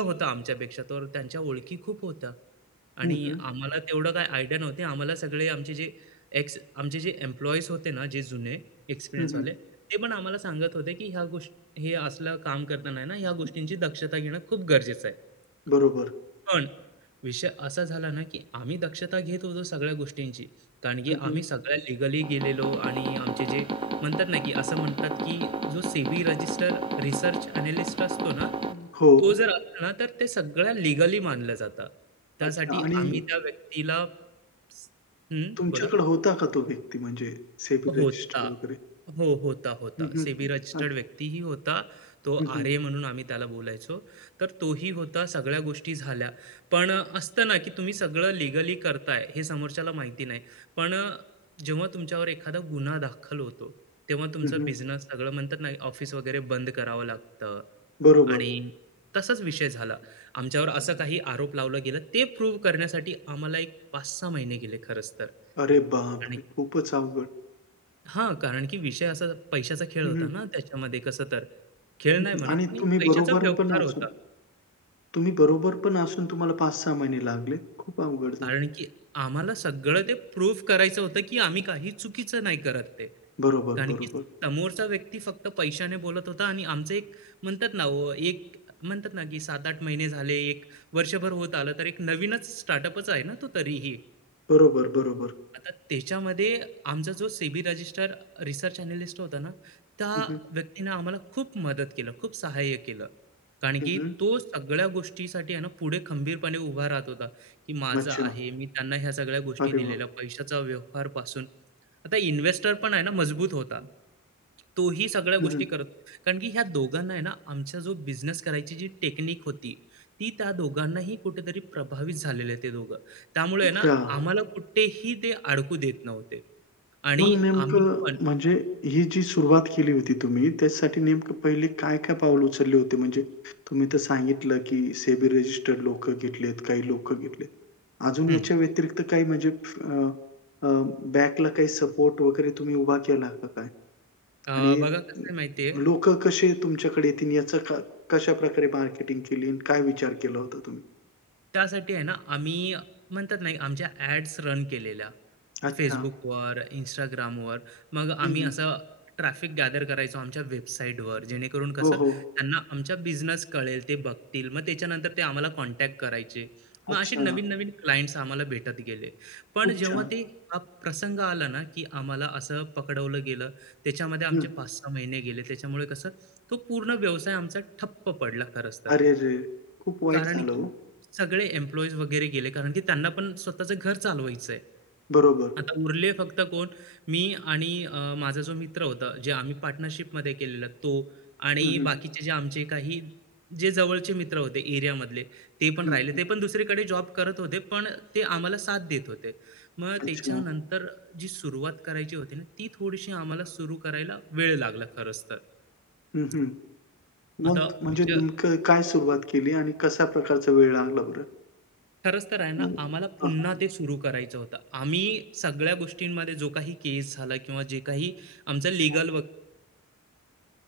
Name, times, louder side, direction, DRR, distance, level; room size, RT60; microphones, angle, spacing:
voice 1, 0.0-2.3 3.0-5.9 6.3-8.6 8.9-9.6 9.9-11.5 11.8-15.2 16.5-16.7 17.2-20.5 20.8-23.7 24.0-28.5 29.2-31.9 32.4-34.1 34.8-34.9 35.3-35.9 37.9-38.5 39.1-51.2 51.6-53.7 54.1-57.6 58.3-58.7 59.1-65.3 66.2-66.4 68.0-71.5 72.0-74.1 78.4-78.9 79.1-83.1 83.8-83.9 84.4-88.4 88.8-94.0 95.6-103.1 103.6-111.5 112.0-113.9 114.8-119.8 120.2-126.4 127.0-128.2 138.3-138.5 144.5-145.9 151.5-152.8 153.1-155.1 155.8-158.8 159.2-162.0 162.4-166.5 166.9-176.1 176.5-178.9 180.1-180.7 181.1-184.6 185.7-191.1 191.4-193.1 193.5-205.4 207.4-207.7 208.1-208.2 212.0-219.2, right 4 dB, 60° right, 16 dB, 1.0 m, -29 dB
voice 2, 3.0-3.4 9.2-9.5 15.7-16.1 21.1-21.4 28.7-29.2 32.4-33.2 35.6-38.0 38.4-38.6 40.0-40.9 42.4-42.7 54.4-54.7 58.0-58.4 65.6-66.2 66.6-67.3 70.0-70.3 72.5-74.0 75.1-77.6 78.0-78.5 83.4-84.2 94.5-95.3 100.2-100.4 103.8-104.1 107.9-108.3 109.6-109.9 115.4-115.6 123.8-124.1 127.2-137.5 138.0-140.2 140.6-143.7 144.5-144.9 145.7-147.8 148.1-150.8 155.6-156.0 158.2-158.5 161.8-162.2 166.9-167.4 169.6-170.1 174.3-174.5 178.9-179.5 179.9-180.7 185.1-185.5 191.6-191.9 195.8-196.0 200.0-200.4 206.1-206.5 207.4-211.2 212.6-212.8 213.2-213.3, left 2 dB, 55° left, 13 dB, 1.3 m, -24 dB
sound 1, 22.2-28.7, right 2 dB, 25° right, 1.0 m, -32 dB
29.0 x 21.0 x 9.2 m, 0.94 s
head